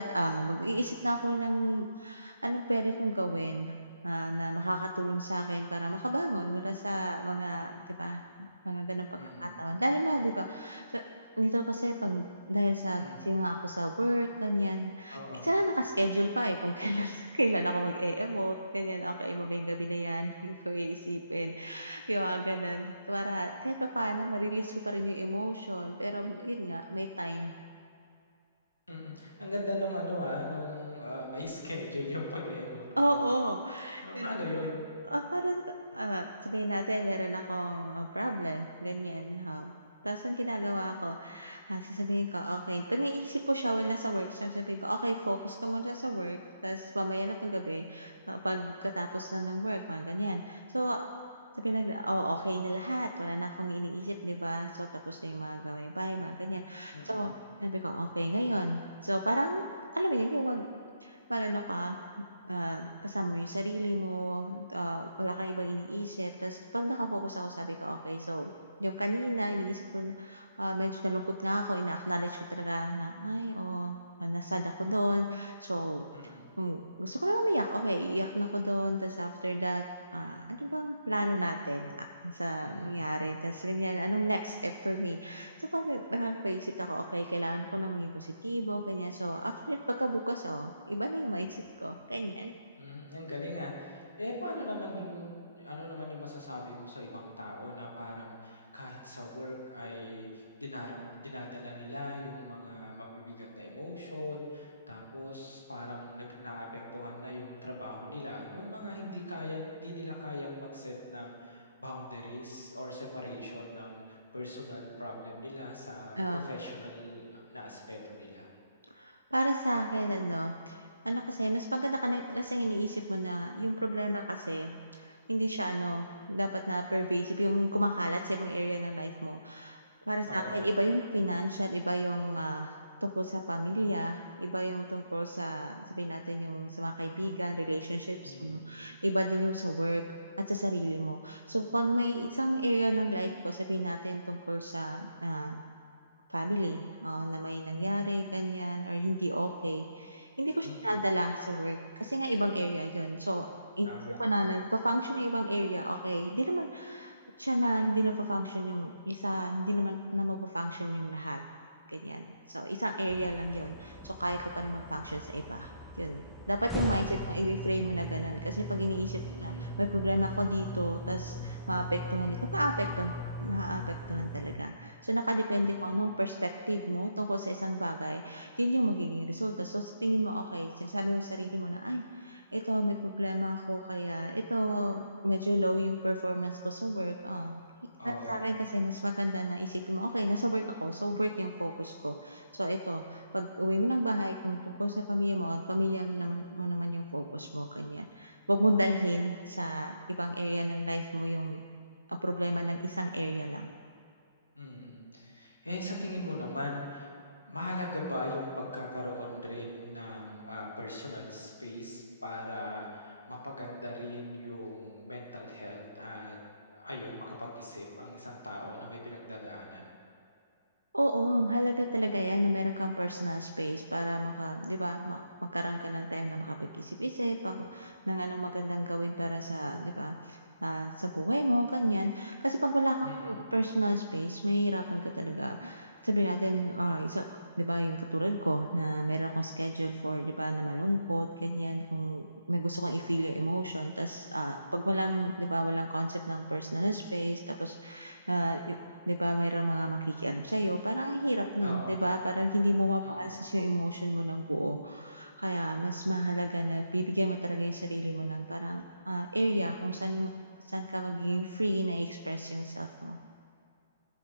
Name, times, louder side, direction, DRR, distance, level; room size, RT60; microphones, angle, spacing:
voice 1, 0.0-3.7 4.0-11.0 11.4-27.5 33.0-34.3 35.1-35.6 35.9-39.7 40.0-51.0 51.6-57.3 57.6-59.7 59.9-60.7 61.0-62.0 62.4-68.5 68.8-79.8 80.1-82.0 82.2-92.5 116.2-116.5 118.9-129.8 130.1-140.0 140.5-145.6 146.3-153.5 153.8-153.9 154.2-161.4 161.9-165.7 166.0-173.1 173.4-187.6 188.3-201.6 202.1-203.7 220.9-237.3 237.6-248.8 249.1-260.3 260.6-263.2, right 1 dB, 85° right, 5 dB, 0.5 m, -32 dB
voice 2, 9.2-9.6 13.0-13.2 15.1-15.5 28.9-32.8 34.0-34.9 56.9-57.3 76.1-76.5 82.6-83.1 92.8-118.5 130.2-130.6 138.2-138.6 150.6-151.0 153.8-154.2 167.1-167.6 169.2-169.8 175.6-176.0 188.0-188.4 204.5-207.1 207.5-216.4 216.7-219.9 233.0-233.4 251.6-252.0 253.0-253.4, left 1 dB, 85° left, -2 dB, 2.0 m, -40 dB
sound 1, 163.1-174.6, equal, ahead, 0.9 m, -40 dB
16.0 x 7.0 x 3.7 m, 2.5 s
figure-of-eight pair, 110°, 0 cm